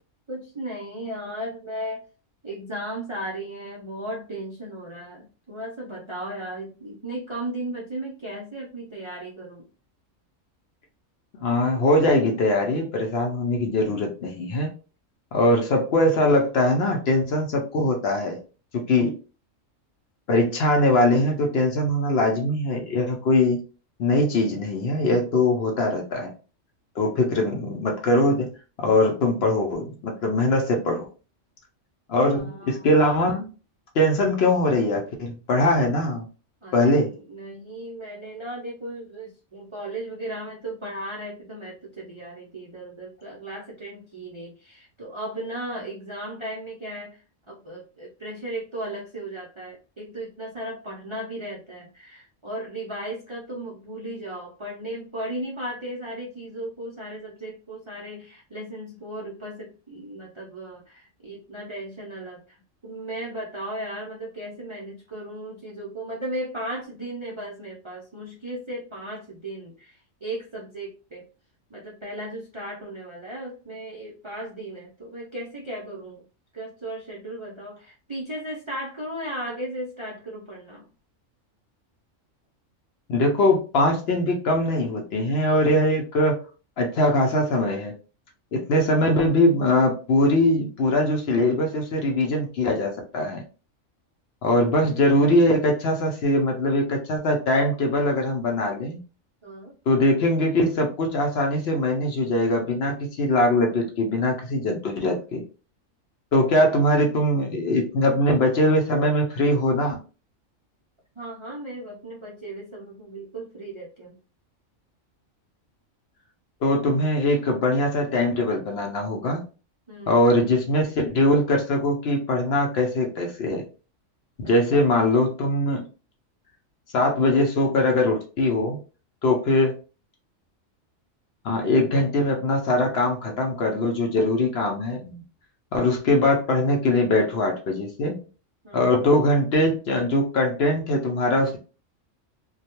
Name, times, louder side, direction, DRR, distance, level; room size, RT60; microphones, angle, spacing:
voice 1, 0.3-2.0 2.4-9.6 32.3-32.9 36.6-47.2 47.5-62.4 62.8-71.3 71.7-76.2 76.5-80.8 94.6-94.7 99.4-99.7 111.2-114.2 119.9-120.3 124.4-124.9 138.6-139.0, right 1 dB, 55° right, -4 dB, 0.3 m, -36 dB
voice 2, 11.4-14.7 15.3-18.4 18.7-19.1 20.3-23.6 24.0-26.3 27.0-28.5 28.8-31.1 32.1-33.5 33.9-36.2 36.7-37.1 83.1-86.4 86.8-87.9 88.5-93.4 94.4-99.0 99.9-105.4 106.3-110.0 116.6-119.4 120.1-123.6 124.4-125.8 126.9-128.8 129.2-129.7 131.4-135.2 135.7-138.2 138.7-141.6, left 1 dB, 60° left, 1 dB, 0.7 m, -22 dB
2.3 x 2.2 x 2.8 m, 0.35 s
omnidirectional pair, 1.4 m